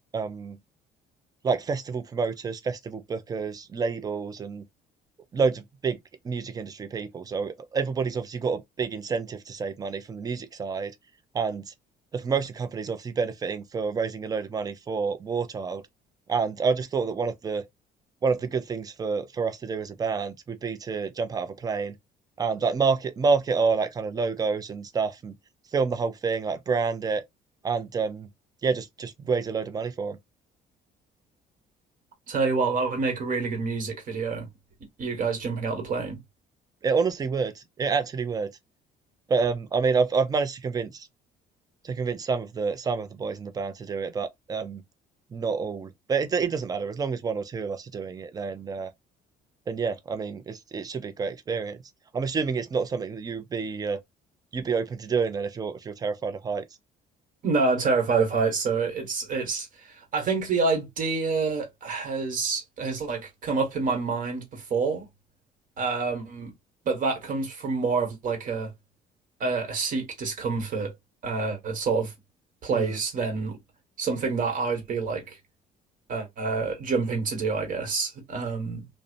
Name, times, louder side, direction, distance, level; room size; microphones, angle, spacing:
voice 1, 0.1-0.6 1.4-4.7 5.3-6.0 6.2-10.9 11.3-11.7 12.1-15.8 16.3-17.6 18.2-22.0 22.4-25.3 25.7-27.2 27.6-28.3 28.6-30.2 36.8-38.5 39.3-41.1 41.8-44.8 45.3-48.9 49.7-51.8 52.1-54.0 54.5-56.6 72.7-73.0, right 5 dB, 20° right, 0.4 m, -28 dB
voice 2, 32.3-34.5 35.0-36.2 57.4-59.9 60.1-65.1 65.8-66.5 66.8-68.7 69.4-70.9 71.2-72.1 72.6-73.6 74.0-75.4 76.1-78.9, right 4 dB, 55° right, 1.2 m, -27 dB
2.6 x 2.1 x 2.5 m
cardioid pair, 110°, 17 cm